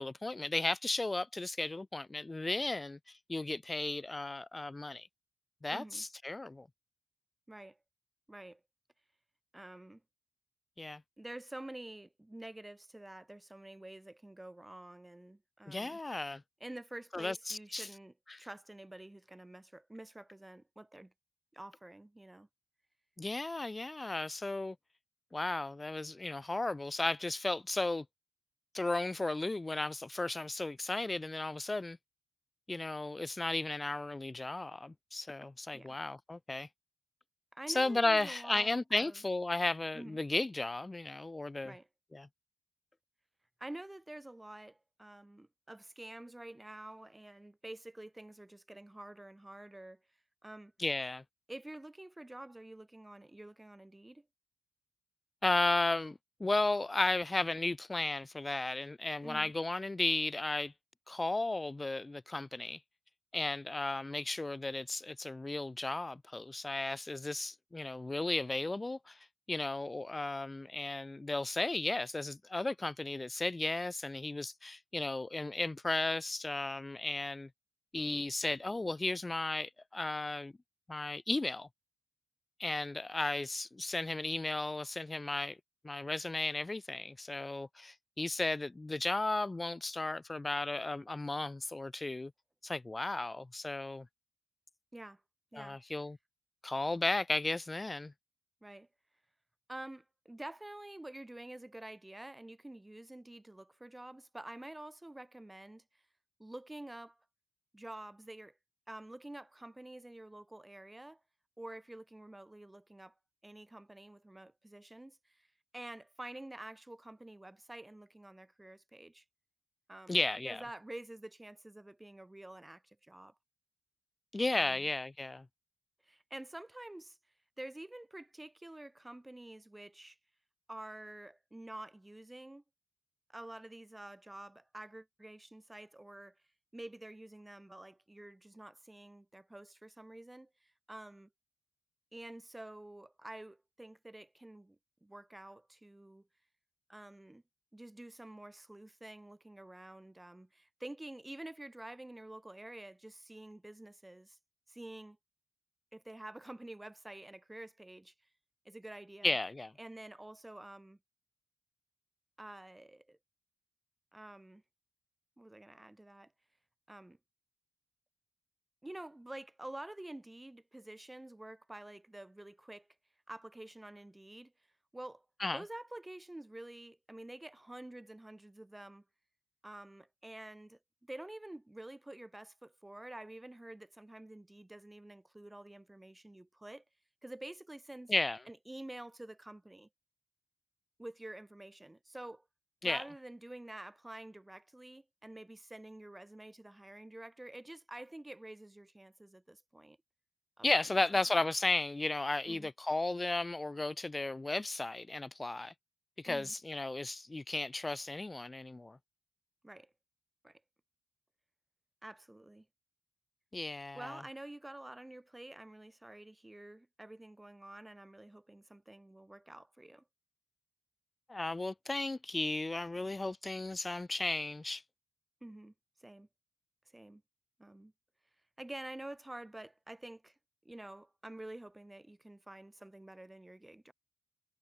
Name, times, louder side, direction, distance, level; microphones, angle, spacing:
voice 1, 0.0-5.1 5.6-6.7 10.8-11.0 15.7-16.4 17.1-17.9 18.3-18.4 23.2-24.8 25.3-28.1 28.7-32.0 32.7-36.7 37.7-41.7 42.1-42.3 50.8-51.2 55.4-60.7 61.1-62.8 63.3-69.2 69.5-77.5 77.9-80.5 80.9-81.7 82.6-85.6 85.8-92.3 92.6-94.1 95.5-96.2 96.6-98.1 120.1-120.6 124.3-125.5 159.2-159.7 175.4-175.6 188.1-188.4 192.8-193.0 200.6-205.7 206.2-209.0 213.5-214.2 221.3-224.8, left 2 dB, 30° left, 0.5 m, -34 dB
voice 2, 5.7-6.0 7.5-7.8 8.3-8.6 9.5-10.0 11.2-16.0 16.6-18.1 18.4-21.1 21.5-22.5 35.7-36.0 37.5-39.2 39.9-40.2 41.6-41.9 43.6-50.0 50.4-50.7 51.5-54.3 59.2-59.5 94.9-95.2 95.5-95.8 98.6-98.9 99.7-106.0 106.4-107.2 107.7-108.6 108.9-111.2 111.6-113.1 113.4-115.5 115.7-119.2 119.9-123.4 124.5-124.9 126.0-127.2 127.6-130.2 130.7-132.6 133.3-136.4 136.7-141.3 142.1-146.3 146.9-147.4 147.7-154.4 154.7-155.2 155.9-158.1 158.6-159.3 159.8-161.0 162.4-163.2 164.1-164.6 165.4-166.3 166.9-167.2 168.8-172.9 173.3-174.5 174.9-175.3 175.5-179.0 179.6-186.8 187.2-188.1 188.5-189.9 191.0-192.5 192.8-200.0 200.6-200.9 202.5-202.7 206.2-206.5 209.6-209.9 210.4-210.6 212.0-212.7 213.9-220.0 225.4-225.7 226.0-226.3 226.9-227.2 227.6-227.9 228.6-230.4 230.6-233.9, right 1 dB, 20° right, 0.5 m, -49 dB
supercardioid pair, 40°, 0 cm